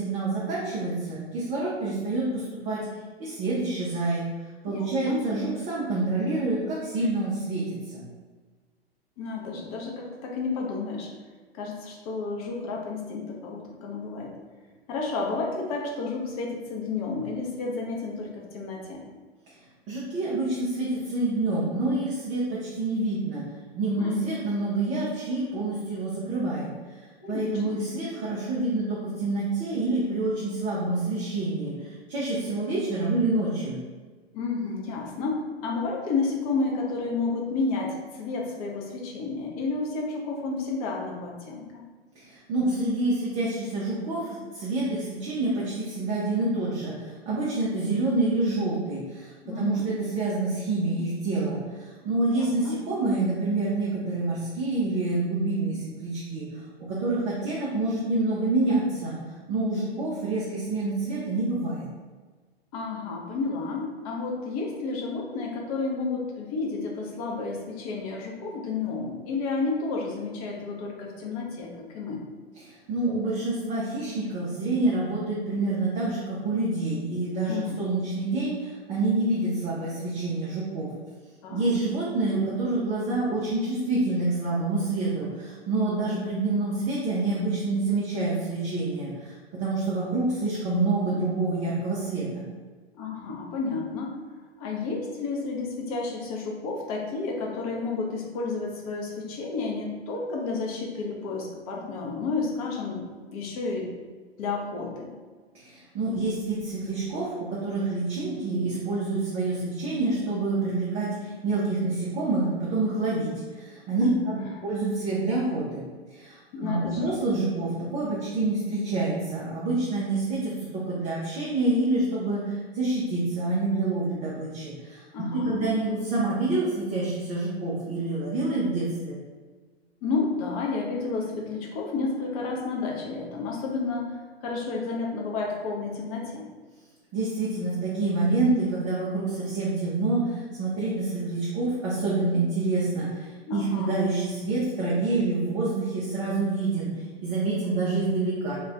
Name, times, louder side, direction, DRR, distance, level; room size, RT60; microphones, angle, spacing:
voice 1, 0.0-2.9 3.2-4.2 4.6-8.0 19.5-19.6 19.9-23.4 23.7-27.0 27.3-33.8 42.2-59.2 59.5-61.9 72.6-80.9 81.5-92.4 105.5-115.8 116.1-129.2 137.1-146.9 147.2-148.6, right 2 dB, 20° right, -7 dB, 0.4 m, -27 dB
voice 2, 4.7-5.2 9.2-11.1 11.5-14.3 14.9-19.0 24.0-24.4 27.2-27.7 34.3-41.8 49.4-49.9 52.3-52.8 62.7-72.2 77.5-77.8 81.4-81.7 92.9-94.2 94.6-103.9 104.4-105.1 114.0-114.1 114.4-114.5 116.5-117.1 125.1-125.7 130.0-136.4 143.5-144.0, left 4 dB, 35° left, -1 dB, 0.6 m, -31 dB
2.3 x 2.1 x 3.5 m, 1.4 s
figure-of-eight pair, 100°, 32 cm